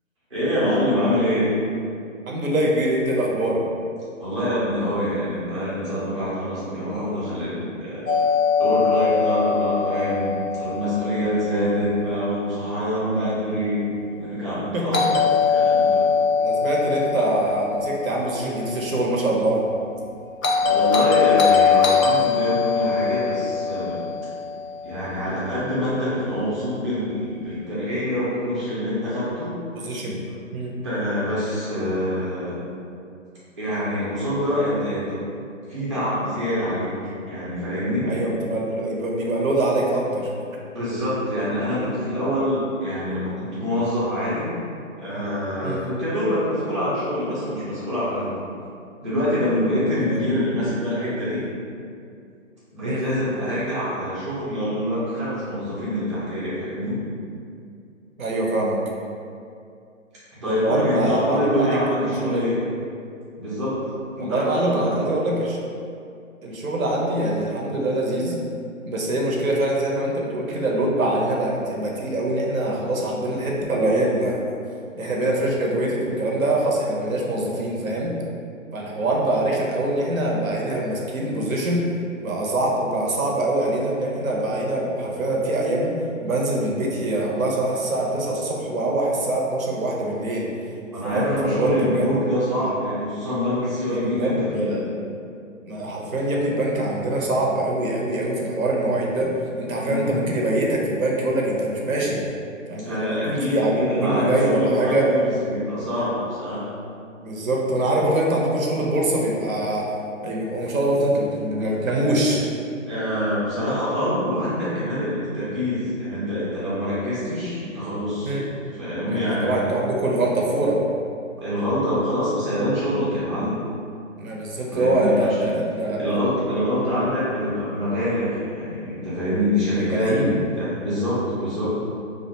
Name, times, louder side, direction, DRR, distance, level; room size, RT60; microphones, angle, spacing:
voice 1, 0.3-1.5 4.2-8.1 8.6-16.0 20.6-24.0 24.8-29.5 30.7-32.6 33.6-35.2 35.7-36.9 37.3-38.1 40.7-44.5 45.0-48.3 49.0-51.4 52.7-57.0 60.3-62.6 63.4-63.8 64.1-64.9 90.9-94.8 99.8-100.2 102.8-106.7 112.9-118.4 118.8-119.7 121.4-123.6 124.7-125.6 126.0-131.8, equal, 25° right, -11 dB, 0.4 m, -25 dB
voice 2, 2.3-3.6 14.7-15.0 16.4-19.6 29.7-30.2 30.5-30.7 38.0-40.3 45.6-45.8 50.0-50.3 52.8-53.0 58.2-58.8 60.5-62.5 64.2-65.6 66.4-68.3 68.8-74.5 75.0-78.1 78.7-81.8 82.2-85.9 86.2-90.5 91.0-92.1 92.6-92.7 93.9-95.0 95.7-99.3 99.6-102.2 102.7-105.1 107.2-109.9 110.2-112.5 118.2-118.4 119.1-120.8 124.2-126.0 129.8-130.4 131.4-131.5, right 1 dB, 80° right, -2 dB, 0.7 m, -24 dB
Doorbell, 8.1-12.1 14.9-19.1 20.4-24.8, left 6 dB, 90° left, 0.5 m, -22 dB
2.3 x 2.1 x 2.8 m, 2.4 s
figure-of-eight pair, 145°, 40 cm